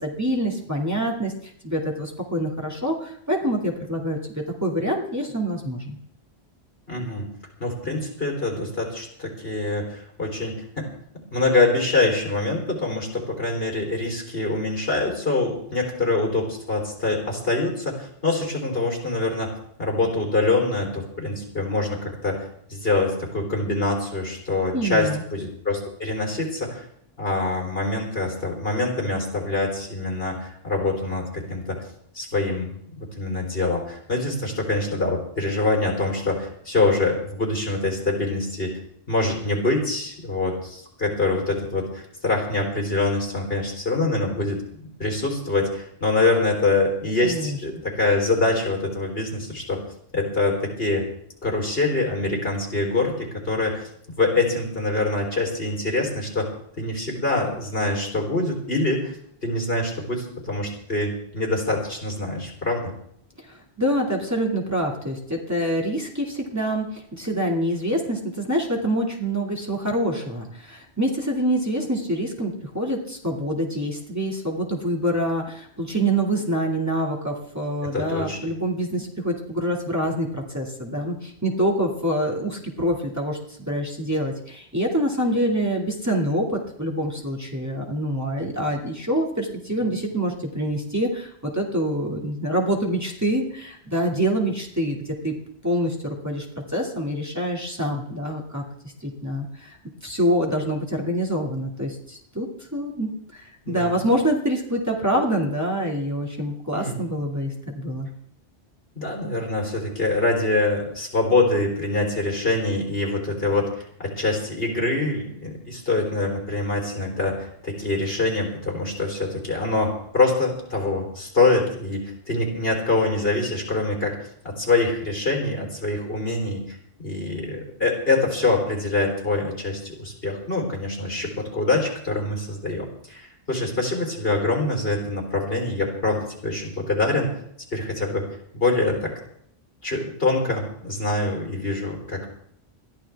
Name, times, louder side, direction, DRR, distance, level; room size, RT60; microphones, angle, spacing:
voice 1, 0.0-6.0 24.7-25.2 47.2-47.6 63.4-95.0 95.2-95.3 95.6-98.6 99.0-108.1, equal, 15° right, -2 dB, 2.4 m, -26 dB
voice 2, 6.9-7.3 7.6-10.9 11.3-22.4 22.7-26.9 27.2-31.8 32.1-38.7 39.1-44.6 45.0-49.8 50.1-51.0 51.4-53.9 54.2-56.5 56.8-59.1 59.4-62.9 77.9-78.4 103.7-104.0 106.7-107.0 109.0-124.2 124.4-137.3 137.7-138.2 138.5-139.1 139.8-142.3, left 2 dB, 65° left, 1 dB, 4.1 m, -24 dB
21.0 x 13.5 x 3.6 m, 0.68 s
omnidirectional pair, 1.1 m